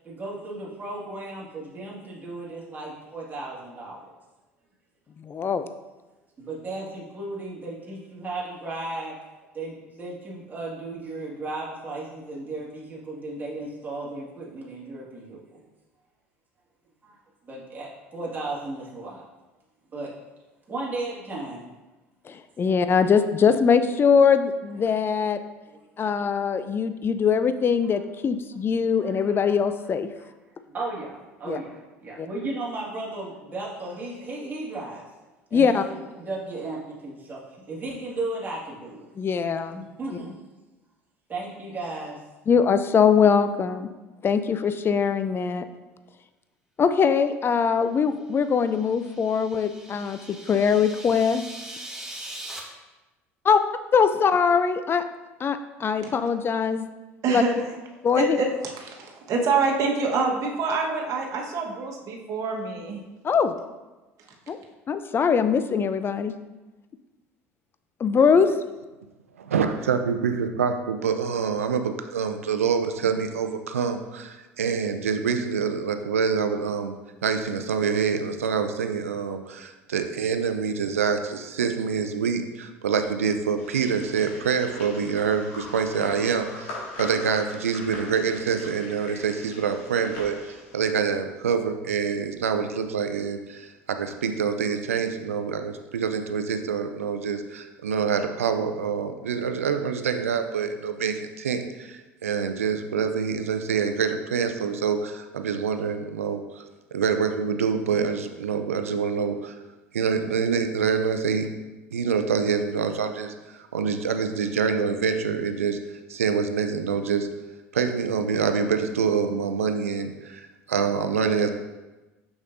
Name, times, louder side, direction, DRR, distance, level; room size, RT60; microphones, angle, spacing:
voice 1, 0.0-4.1 6.4-9.2 9.5-15.6 17.0-17.2 17.4-19.2 19.9-20.1 20.7-21.6 25.7-25.8 29.0-29.5 30.2-30.3 30.7-35.1 35.5-39.1 39.7-40.4 41.3-42.2, right 2 dB, 25° right, -6 dB, 1.9 m, -35 dB
voice 2, 5.2-5.6 22.3-25.4 26.0-30.1 31.5-31.6 32.2-32.3 35.5-35.8 39.2-39.8 42.5-43.9 44.2-45.6 46.8-51.4 53.5-53.6 53.9-55.0 55.4-56.9 57.3-57.4 58.0-58.4 63.2-63.5 64.5-64.6 64.9-66.3 68.0-68.5, left 6 dB, 30° left, 10 dB, 0.5 m, -22 dB
sound 1, 48.4-52.6, right 1 dB, 5° right, 1.3 m, -41 dB
voice 3, 57.2-63.0 64.2-64.3, right 4 dB, 50° right, 0 dB, 1.3 m, -26 dB
voice 4, 69.4-76.9 77.2-106.6 106.9-109.6 109.9-111.5 111.9-115.8 116.1-117.3 117.7-121.5, right 6 dB, 85° right, 8 dB, 0.5 m, -26 dB
sound 2, 83.6-90.9, left 2 dB, 75° left, 2.0 m, -41 dB
6.4 x 6.1 x 2.6 m, 1.1 s
hypercardioid pair, 70°, 7 cm